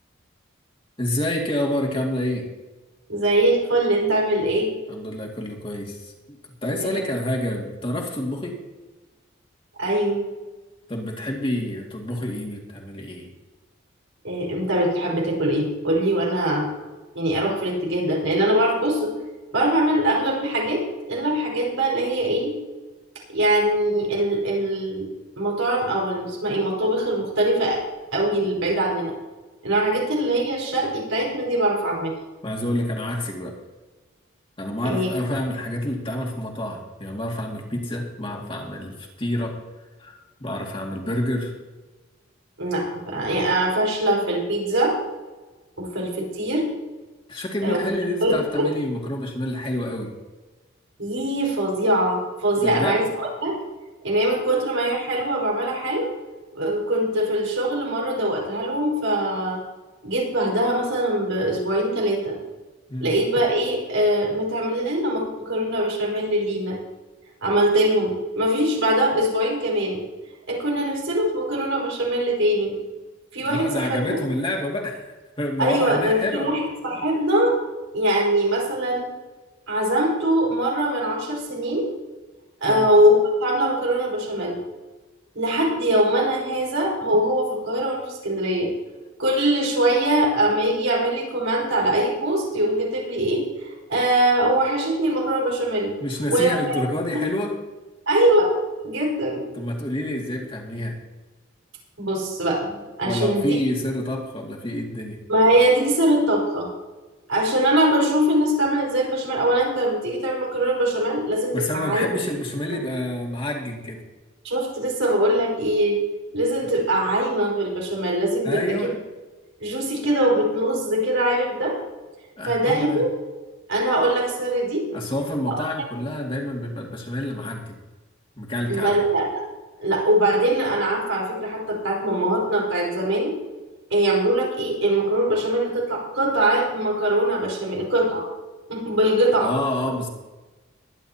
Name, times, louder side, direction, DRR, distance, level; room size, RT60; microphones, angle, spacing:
voice 1, 1.0-2.5 4.9-8.6 10.9-13.3 32.4-33.6 34.6-39.6 40.0-41.5 47.3-50.2 52.5-53.0 62.9-63.1 73.4-76.5 82.7-82.9 96.0-97.6 99.5-101.0 103.0-105.2 111.5-114.0 118.4-119.0 122.4-123.0 124.9-127.8 128.4-129.0 139.4-140.1, left 1 dB, 25° left, 0 dB, 2.3 m, -28 dB
voice 2, 3.1-4.7 6.7-7.0 9.8-10.2 14.2-16.7 17.2-19.1 19.5-22.5 23.3-25.1 25.4-27.8 28.1-29.1 29.6-32.1 34.8-35.1 42.6-44.9 45.8-46.6 47.6-47.9 48.2-48.7 51.0-53.5 54.0-56.1 56.5-59.6 60.0-62.3 63.0-66.8 67.4-70.0 70.5-72.7 73.3-74.2 75.6-77.6 77.9-79.1 79.7-81.9 82.6-84.6 85.4-88.7 89.2-95.9 96.3-96.7 97.1-97.2 98.1-98.5 98.8-99.4 102.0-103.6 105.3-106.7 107.3-112.2 114.4-116.0 116.3-118.9 119.6-121.8 122.4-123.1 123.7-124.8 125.5-125.6 128.7-129.4 129.8-133.3 133.9-138.2 138.7-139.5, right 1 dB, 85° right, -3 dB, 5.2 m, -22 dB
22.5 x 11.0 x 2.9 m, 1.2 s
head